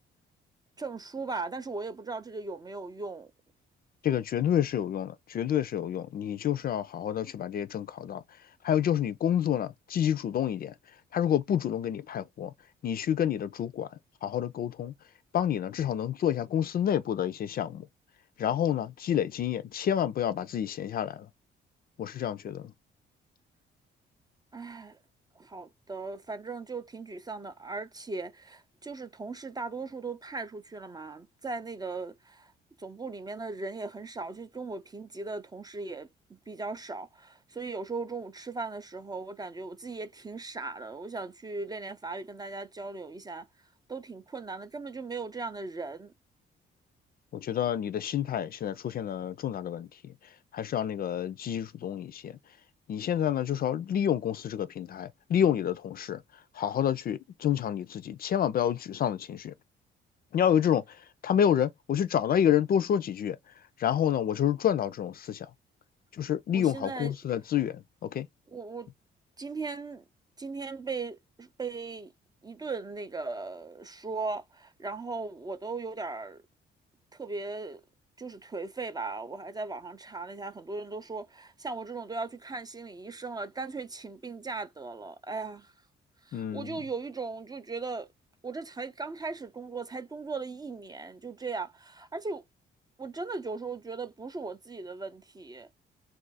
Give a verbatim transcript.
证书吧，但是我也不知道这个有没有用。这个绝对是有用的，绝对是有用。你就是要好好的去把这些证考到。还有就是你工作呢，积极主动一点。他如果不主动给你派活，你去跟你的主管好好的沟通，帮你呢至少能做一下公司内部的一些项目，然后呢积累经验，千万不要把自己闲下来了。我是这样觉得的。哎，好的，反正就挺沮丧的，而且就是同事大多数都派出去了嘛，在那个总部里面的人也很少，就跟我平级的同事也比较少，所以有时候中午吃饭的时候，我感觉我自己也挺傻的，我想去练练法语，跟大家交流一下，都挺困难的，根本就没有这样的人。我觉得你的心态现在出现了重大的问题，还是要那个积极主动一些。你现在呢，就是要利用公司这个平台，利用你的同事，好好的去增强你自己，千万不要有沮丧的情绪。你要有这种他没有人，我去找到一个人多说几句，然后呢，我就是赚到这种思想，就是利我用现在好公司的资源。OK。我我今天今天被被一顿那个说，然后我都有点儿特别就是颓废吧。我还在网上查了一下，很多人都说像我这种都要去看心理医生了，干脆请病假得了。哎呀，我就嗯。有一种就觉得我这才刚开始工作，才工作了一年就这样，而且我真的有时候觉得不是我自己的问题。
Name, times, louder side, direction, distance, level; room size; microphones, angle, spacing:
voice 1, 0.8-3.3 24.5-25.0 25.4-32.5 32.8-43.5 43.9-46.1 66.5-67.1 68.5-68.9 69.4-70.0 70.4-72.1 72.4-76.4 77.1-77.8 78.2-85.7 86.2-88.1 88.4-92.4 93.0-95.7, right 3 dB, 20° right, 0.4 m, -38 dB
voice 2, 4.0-8.2 8.6-10.7 11.1-12.5 12.8-14.9 15.3-17.9 18.4-21.3 22.0-22.7 47.3-50.0 50.5-52.4 52.9-56.2 56.5-59.5 60.3-63.4 63.8-65.5 66.1-68.3 86.3-86.8, left 9 dB, 50° left, 0.4 m, -28 dB
2.4 x 2.4 x 3.9 m
cardioid pair, 90°, 20 cm